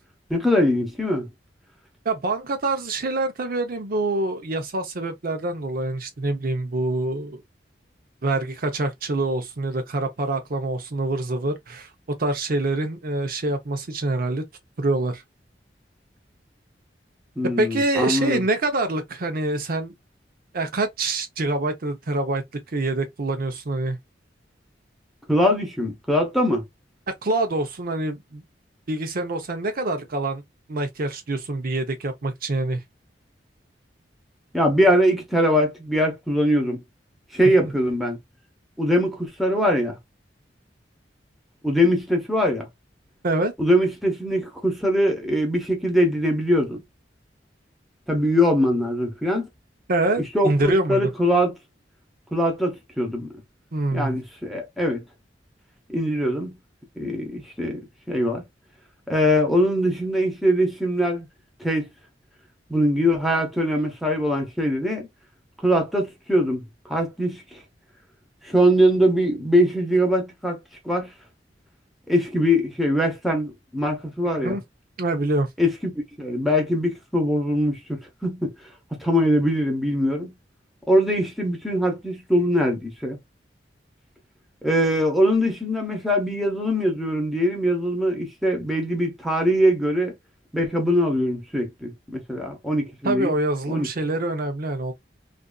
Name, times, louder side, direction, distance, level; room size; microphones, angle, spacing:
voice 1, 0.3-1.3 17.4-18.4 25.3-26.6 34.5-36.8 37.3-38.2 38.8-40.0 41.6-42.7 43.6-46.8 48.1-49.5 50.3-51.6 52.3-53.3 53.9-55.0 55.9-56.6 57.0-57.8 58.1-58.4 59.1-61.3 61.6-61.9 62.7-65.1 65.6-66.6 66.9-67.4 68.4-70.6 70.8-71.1 72.1-74.6 75.6-78.5 79.0-80.3 80.9-83.2 84.6-90.1 90.5-93.3 93.7-93.9, equal, ahead, 0.8 m, -22 dB
voice 2, 2.0-7.4 8.2-14.4 14.8-15.2 17.4-19.9 20.5-24.0 27.2-28.4 28.9-30.4 30.7-32.8 37.6-37.7 43.2-43.5 49.9-51.1 53.7-54.2 74.2-74.6 75.0-75.5 93.0-94.9, right 2 dB, 55° right, 0.7 m, -25 dB
2.6 x 2.5 x 2.2 m
head